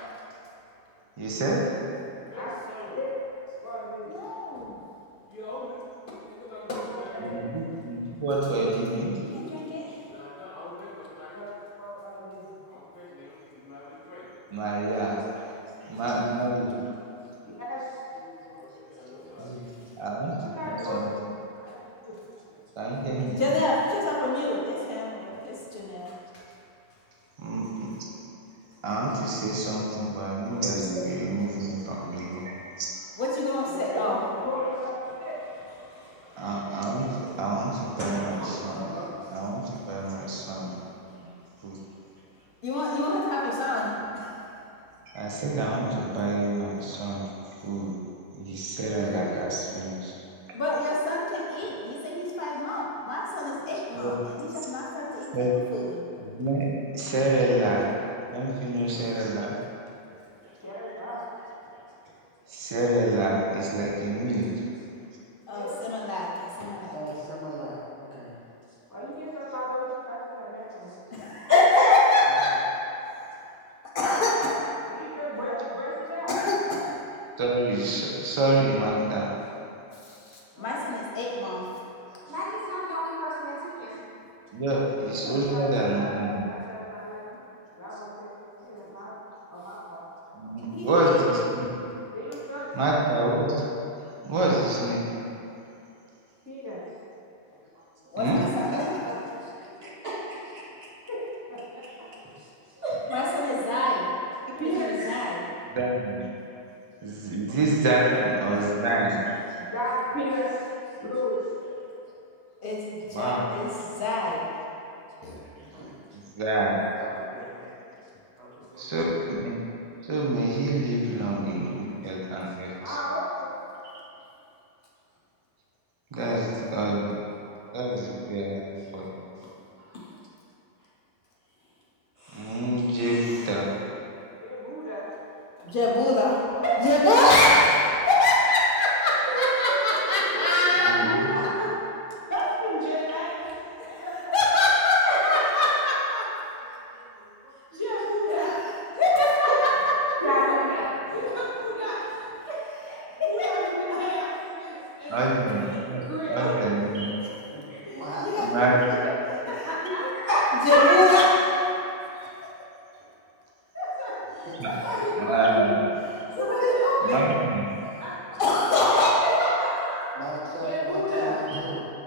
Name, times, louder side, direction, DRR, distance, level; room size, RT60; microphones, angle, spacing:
voice 1, 1.2-1.6 7.2-9.1 14.5-15.2 15.9-16.7 19.4-19.6 20.0-21.1 22.8-23.4 27.4-27.9 28.8-32.9 33.1-33.3 36.4-38.8 39.3-40.7 41.2-41.3 41.6-41.8 45.1-47.3 47.6-47.9 48.3-50.1 54.0-54.1 55.3-55.5 56.2-56.7 56.9-57.8 58.3-59.5 62.5-64.6 77.4-79.3 84.5-86.4 90.3-91.8 92.7-93.6 94.2-95.1 98.2-98.4 105.7-106.3 107.0-109.2 113.1-113.4 116.3-116.8 118.8-119.5 120.0-123.0 126.1-127.1 127.7-129.3 132.3-133.7 140.9-141.3 155.1-157.1 158.4-158.8 164.6-164.7 165.2-165.8 167.0-167.7 171.5-171.6, right 2 dB, 45° right, -3 dB, 0.4 m, -27 dB
voice 2, 2.3-3.0 4.1-4.8 5.3-5.8 6.3-7.2 9.2-11.4 12.7-14.3 18.6-19.5 23.3-26.1 33.2-34.3 36.0-36.1 42.6-44.3 50.5-56.0 58.9-59.0 65.5-66.9 71.1-72.5 73.2-73.3 73.9-74.6 76.3-76.9 80.6-81.6 90.7-91.4 98.1-98.9 99.7-99.9 103.1-104.1 104.8-105.4 112.6-112.8 113.1-114.5 115.2-115.4 126.2-126.5 135.6-136.4 136.8-137.7 138.1-140.9 143.9-144.0 144.3-146.2 149.0-150.2 153.2-153.5 157.2-157.3 158.2-158.5 160.6-161.6 166.1-167.2 168.4-169.4, left 2 dB, 55° left, -4 dB, 0.7 m, -25 dB
voice 3, 3.6-4.2 6.7-7.5 11.3-11.5 11.8-12.5 17.4-18.0 20.5-21.2 21.6-22.2 34.4-34.9 35.2-35.4 60.6-61.2 65.5-65.8 68.9-71.0 74.9-76.3 80.5-80.8 84.7-84.8 85.2-87.4 87.7-88.3 88.6-89.2 89.5-90.0 92.1-93.0 94.4-94.6 96.5-96.8 101.1-101.2 101.5-101.6 104.5-105.2 109.6-110.6 111.0-111.4 122.8-123.5 134.4-135.0 136.5-137.2 137.5-137.6 137.9-138.0 140.7-141.7 142.3-143.5 144.0-144.3 147.7-148.5 150.2-150.5 151.1-152.0 153.2-155.2 155.8-156.5 158.9-160.5 163.7-164.1 164.6-165.6 166.4-167.1 168.0-168.1 170.6-171.4, equal, 20° left, -9 dB, 0.6 m, -31 dB
voice 4, 15.3-16.3 16.8-16.9 18.1-18.7 19.0-20.1 20.5-20.6 22.9-23.0 28.1-28.2 28.8-28.9 32.0-32.1 38.7-39.4 39.7-41.7 48.8-49.5 52.5-52.8 54.8-54.9 58.9-59.0 60.4-60.7 61.7-61.8 62.4-62.5 64.9-65.1 66.9-68.4 68.7-68.8 70.7-71.2 72.3-72.6 81.9-82.5 83.8-84.0 84.5-84.6 87.1-87.5 87.8-88.1 88.6-89.2 89.5-89.9 90.2-90.5 97.6-100.9 101.8-102.8 104.4-104.6 106.4-106.7 107.0-107.2 109.3-109.7 111.0-111.1 112.0-112.2 113.1-113.4 113.8-114.2 114.9-116.2 117.0-117.8 118.0-118.1 118.4-119.0 121.5-121.9 122.2-122.9 126.3-126.4 127.4-127.9 128.1-130.2 138.3-138.7 140.2-140.9 143.8-143.9 145.1-145.4 146.6-147.8 157.5-157.7 157.9-158.6 164.5-164.6 166.2-166.4 170.1-171.9, right 1 dB, 65° right, -5 dB, 1.1 m, -42 dB
voice 5, 38.1-38.5 71.5-71.9 82.3-83.9 100.0-100.1 102.8-103.2 132.2-132.5 133.2-133.3 139.2-140.7 145.1-145.7 149.5-149.6 150.2-150.9 152.5-153.0 155.0-155.1 155.6-155.8 156.4-156.5 157.0-157.1 157.7-157.8 160.1-160.4 160.7-161.0 168.9-169.0 169.4-170.0, right 1 dB, 85° right, -11 dB, 2.0 m, -27 dB
5.8 x 2.6 x 3.5 m, 2.7 s
omnidirectional pair, 1.2 m